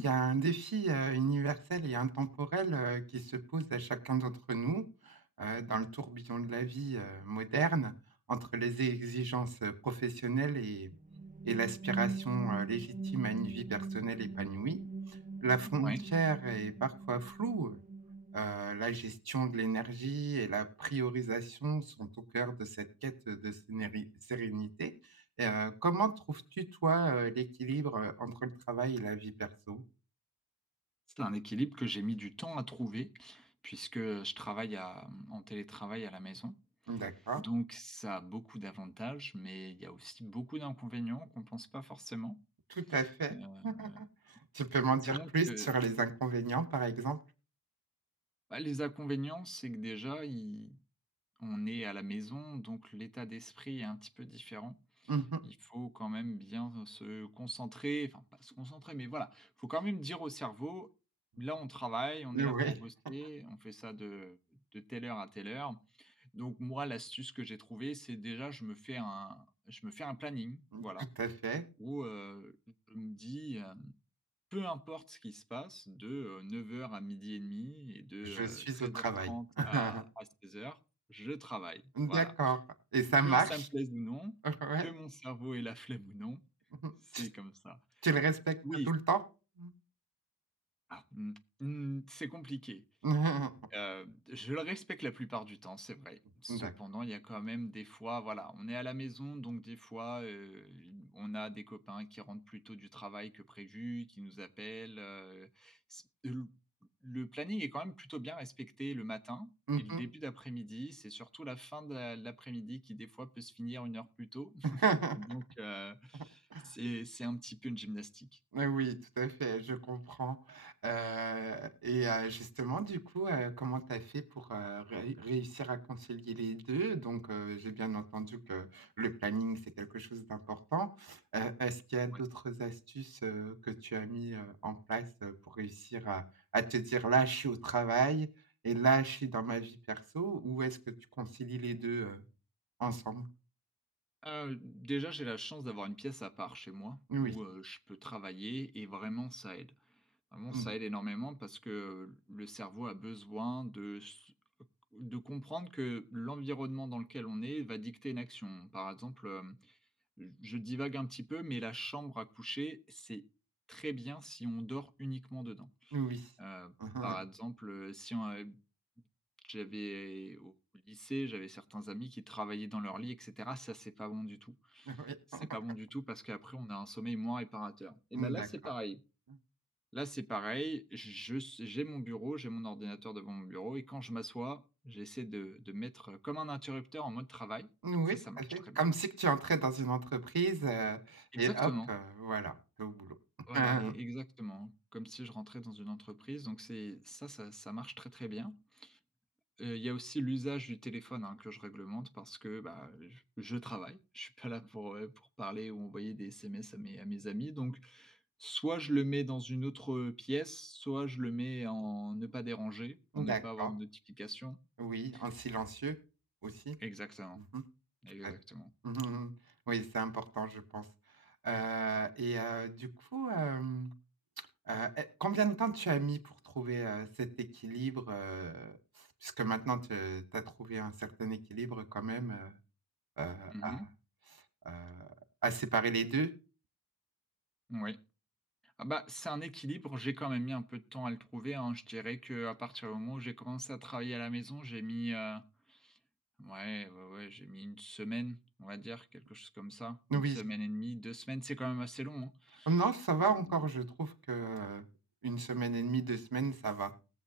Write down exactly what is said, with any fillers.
Il y a un défi, heu, universel et intemporel, heu, qui se pose à chacun d'entre nous, heu, dans le tourbillon de la vie, heu, moderne, entre les exigences, heu, professionnelles et et l'aspiration, heu, légitime à une vie personnelle épanouie. La Oui, frontière est parfois floue, heu, la gestion de l'énergie et la priorisation sont au cœur de cette quête de sénéri sérénité. Et heu, comment trouves-tu toi, heu, l'équilibre, heu, entre le travail et la vie perso? c'est un équilibre que j'ai mis du temps à trouver puisque je travaille à mmh, en télétravail à la maison. D'accord. Donc ça a beaucoup d'avantages, mais il y a aussi beaucoup d'inconvénients qu'on pense pas forcément. Tout à fait. Heu, Tu peux m'en dire donc plus heu, sur les inconvénients, par exemple? bah, les inconvénients, c'est que déjà il on est à la maison, donc l'état d'esprit est un petit peu différent. Mmh mh. Il faut quand même bien se concentrer, enfin pas se concentrer, mais voilà, il faut quand même dire au cerveau: «Là, on travaille, on est là pour bosser, on fait ça de de telle heure à telle heure». Donc moi, l'astuce que j'ai trouvée, c'est déjà je me fais un je me fais un planning, voilà, Tout à fait. où, heu, je me dis, hem, peu importe ce qui se passe de, heu, neuf heures à midi et demi et de, Je heu, suis au travail. treize heures trente à à seize heures, je travaille, voilà. D'accord et ça Que ça me marche? plaise ou non, que Ouais. mon cerveau ait la flemme ou non, c'est comme ça. Tu le respectes Oui, tout le temps? ah, mmh, mmh, c'est compliqué. Heu, je le respecte la plupart du temps, c'est vrai. D'accord. Cependant, il y a quand même des fois, voilà, on est à la maison, donc des fois, heu, on a des copains qui rentrent plus tôt du travail que prévu, qui nous appellent, heu, c le le planning est quand même plutôt bien respecté le matin et Mmh le mh. début d'après-midi. C'est surtout la fin de la l'après-midi qui, des fois, peut se finir une heure plus tôt. Donc heu, c'est c'est un petit peu une gymnastique. Oui, tout à fait, je comprends, heu et heu, justement, du coup, heu, comment tu as fait pour, heu, ré réussir à concilier les deux? Donc heu, j'ai bien entendu que le planning, c'est quelque chose d'important. Heu, est-ce qu'il y a Ouais. d'autres astuces, heu, que tu as mis, heu, en place, heu, pour réussir à à te dire: «Là, je suis au travail et là, je suis dans ma vie perso» ou est-ce que tu concilies les deux heu, ensemble? Heu, déjà, j'ai la chance d'avoir une pièce à part chez moi Oui. où, heu, je peux travailler et vraiment ça aide. Vraiment, Mmh. ça aide énormément parce que le cerveau a besoin de s de comprendre que l'environnement dans lequel on est va dicter une action. Par exemple, hem, je divague un petit peu, mais la chambre à coucher, c'est très bien si on dort uniquement dedans. Oui. Heu, Par exemple, heu, si on, heu j'avais au lycée, j'avais certains amis qui travaillaient dans leur lit et cetera. Ça, c'est pas bon du tout. Oui. C'est pas bon du tout parce qu'après on a un sommeil moins réparateur. Et ben Mmh, là, c'est d'accord. pareil. Là, c'est pareil, je s j'ai mon bureau, j'ai mon ordinateur devant mon bureau et quand je m'assois, j'essaie de de mettre, comme un interrupteur en mode travail. Ça, Oui, tout ça à marche fait. très bien. Comme si que tu entrais dans une entreprise, heu et hop, Exactement, heu, voilà, tu es au boulot. voilà, e exactement, comme si je rentrais dans une entreprise, donc c'est ça ça ça marche très, très bien. Heu, il y a aussi l'usage du téléphone, hein, que je réglemente parce que, bah, je je travaille. Je suis pas là pour, heu, pour parler ou envoyer des S M S à mes à mes amis, donc soit je le mets dans une autre, pièce, soit je le mets en ne pas déranger, pour ne pas avoir de D'accord. notification. Oui, en silencieux aussi? Exactement, Mmh mh. Tout à exactement. Mmh mh mh. Oui, c'est important, je pense. Heu et heu, du coup, hem, heu, et combien de temps tu as mis pour trouver, heu, cet équilibre, heu, puisque maintenant te tu as trouvé un certain équilibre quand même, heu heu, à Mmh. heu, à séparer les deux. Oui. Ah bah, c'est un équilibre, j'ai quand même mis un peu de temps à le trouver, hein. Je dirais qu'à partir du moment où j'ai commencé à travailler à la maison, j'ai mis, heu, ouais, ouais, ouais, j'ai mis une semaine, on va dire, quelque chose comme ça. Une Oui. semaine et demie, deux semaines, c'est quand même assez long, hein. Non, ça va encore, je trouve que, heu, une semaine et demie, deux semaines, ça va.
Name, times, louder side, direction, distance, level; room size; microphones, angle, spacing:
voice 1, 0.0-7.9 8.3-10.9 11.4-14.8 15.1-17.8 18.3-22.1 22.3-29.8 36.9-37.4 42.8-43.3 43.6-44.1 44.5-47.2 55.1-55.4 62.3-62.7 70.7-70.8 71.2-71.6 78.2-79.3 79.6-80.0 82.0-82.6 82.9-83.7 84.4-84.9 86.8-87.3 88.0-88.6 88.9-89.2 89.6-89.7 93.0-93.5 96.5-96.7 109.7-110.0 114.6-115.2 116.5-116.7 118.5-136.2 136.5-138.3 138.6-140.8 141.2-142.2 142.8-143.3 147.1-147.3 150.5-150.7 165.9-166.3 166.8-167.2 174.9-175.5 178.1-178.5 187.8-193.1 193.5-193.9 213.1-213.7 214.8-216.0 216.4-216.8 217.5-217.6 218.2-218.3 218.8-219.3 219.7-220.8 221.4-223.9 224.7-227.3 227.5-228.8 229.2-232.6 233.2-233.8 234.6-235.1 235.4-236.3 250.1-250.4 252.7-254.9 255.2-256.9, right 5 dB, 70° right, 1.1 m, -34 dB
sound 1, 10.9-18.7, right 4 dB, 20° right, 0.5 m, -42 dB
voice 2, 31.2-36.6 37.4-42.4 43.3-44.0 45.0-45.7 48.5-50.8 51.4-55.1 55.4-60.9 61.4-64.4 64.7-71.1 71.8-72.5 72.9-73.9 74.5-80.8 81.1-81.8 82.1-82.3 83.2-84.4 84.8-86.4 87.0-88.1 88.6-88.9 90.9-92.8 93.7-106.5 107.0-109.5 109.8-114.8 115.2-118.3 132.1-132.2 144.2-149.7 150.3-154.3 154.9-159.8 160.2-163.2 163.7-166.0 166.4-166.7 167.0-168.6 169.4-170.5 170.9-179.0 179.9-187.7 188.1-188.8 191.3-191.9 193.5-199.0 199.6-214.6 215.1-215.2 216.8-217.4 218.0-218.7 233.5-233.9 237.7-238.0 238.8-246.0 246.4-252.7 253.2-253.6, right 1 dB, ahead, 0.9 m, -42 dB
20.5 x 7.3 x 2.7 m
wide cardioid pair, 50°, 38 cm